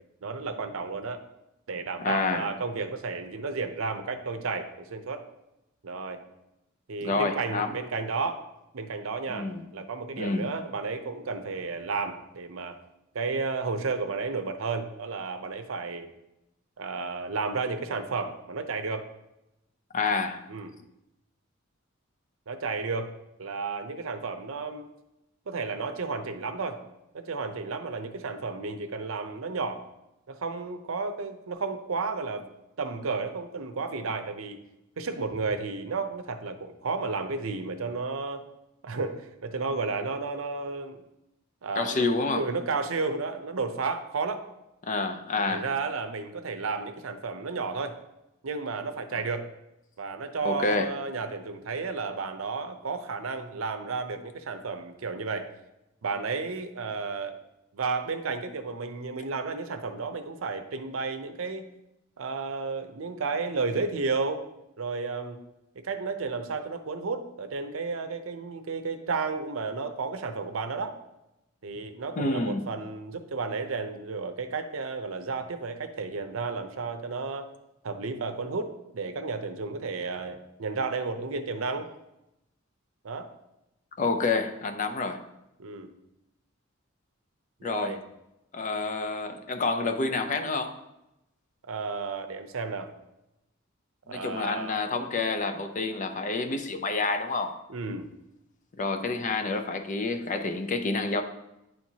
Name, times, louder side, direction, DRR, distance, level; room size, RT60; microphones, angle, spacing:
voice 1, 0.2-1.2 1.7-5.3 5.8-6.2 6.9-8.5 8.7-12.8 13.1-16.1 16.8-19.1 20.5-20.7 22.5-23.1 23.4-24.9 25.5-26.8 27.1-29.8 30.3-32.5 32.8-34.6 35.0-38.4 38.8-41.0 41.6-42.1 42.3-44.4 45.5-47.9 48.4-49.5 50.0-55.5 56.0-57.4 57.7-61.7 62.2-64.5 64.8-65.4 65.8-71.0 71.6-77.5 77.8-81.9 83.0-83.3 85.6-85.9 87.6-88.0 91.7-92.9 94.1-94.8 97.7-98.1, right 4 dB, 80° right, 8 dB, 0.6 m, -32 dB
voice 2, 2.0-2.5 7.0-7.7 9.3-9.6 10.2-10.5 19.9-20.4 41.8-42.4 44.9-45.6 50.4-50.9 72.2-72.6 84.0-85.2 87.6-87.9 88.5-90.7 94.1-97.5 98.8-101.2, left 3 dB, 40° left, 6 dB, 0.5 m, -28 dB
9.6 x 4.5 x 2.8 m, 0.90 s
head